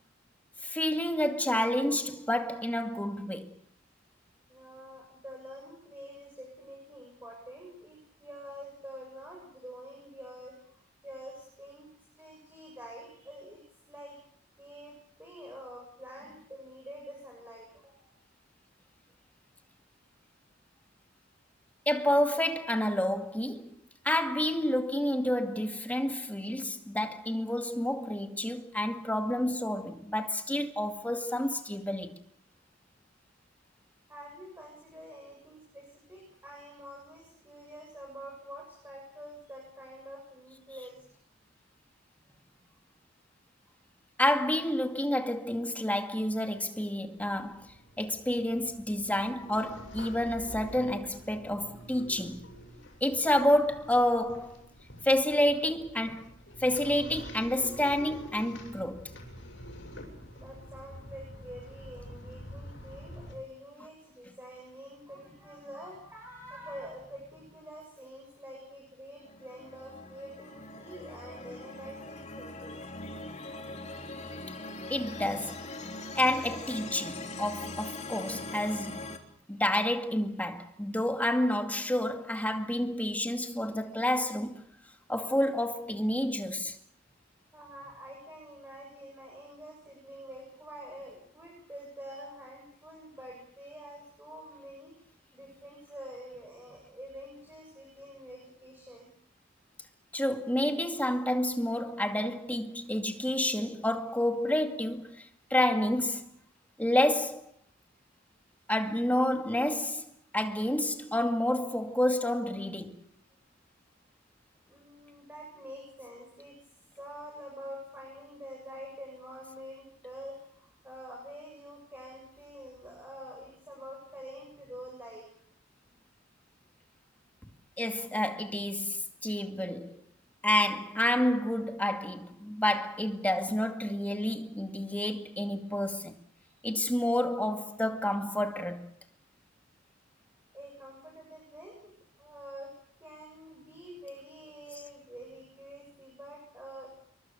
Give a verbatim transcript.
Feeling a challenged but in a good way. Uh, the learning phase is definitely important. If you are uh, not growing your your instinctively right, uh, it's like a pay, uh, plant needed the sunlight. A perfect analogy. I've been looking into a different fields that involves more creative and problem solving but still offers some stability. Have you considered anything specific? I am always curious about what sparkles that kind of interest. I've been looking at the things like user experience, uh, experience design, or even a certain aspect of teaching. It's about uh, facilitating and facilitating understanding and growth. That sounds like really engaging field. Uh, U X design in particular, a pa- particular seems like a great blend of creativity and analytic thinking. It does, and a teaching of of course has direct impact. Though I'm not sure I have been patience for the classroom, uh, full of teenagers. Haha, I can imagine my younger sibling were qui- equipped with a handful, but there are so many different uh, adventures within education. True, maybe sometimes more adult teach education or cooperative trainings, less adnones against or more focused on reading. Mm, that makes sense. It's all about finding the right environment uh, uh, where you can feel uh, it's about current role like. Yes, uh, it is stable and I'm good at it, but it does not really indicate any person. It's more of the comfort. A comfortable win uh, can be very, very crazy, but uh,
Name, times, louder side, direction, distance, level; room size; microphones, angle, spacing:
voice 1, 0.6-3.5 21.9-23.8 24.0-32.2 44.2-52.5 53.0-54.6 55.0-56.3 56.6-59.1 74.9-75.7 76.2-79.1 79.5-84.6 85.1-86.8 100.1-106.3 106.8-107.5 108.7-110.0 110.3-113.1 127.8-130.0 130.4-136.1 136.6-138.9, left 1 dB, 10° left, 2.2 m, -29 dB
voice 2, 4.5-10.5 11.0-11.9 12.2-13.6 13.9-14.2 14.6-14.9 15.2-18.1 31.4-31.8 34.1-41.2 60.3-72.8 87.5-94.9 95.3-99.1 114.7-116.6 117.0-125.3 136.4-136.5 140.5-141.9 142.2-142.7 143.0-146.9, equal, 10° right, 7.9 m, -47 dB
sound 1, 47.2-63.3, equal, 90° left, 7.5 m, -47 dB
sound 2, 69.2-79.2, left 2 dB, 40° left, 3.1 m, -42 dB
28.0 x 23.5 x 7.0 m
head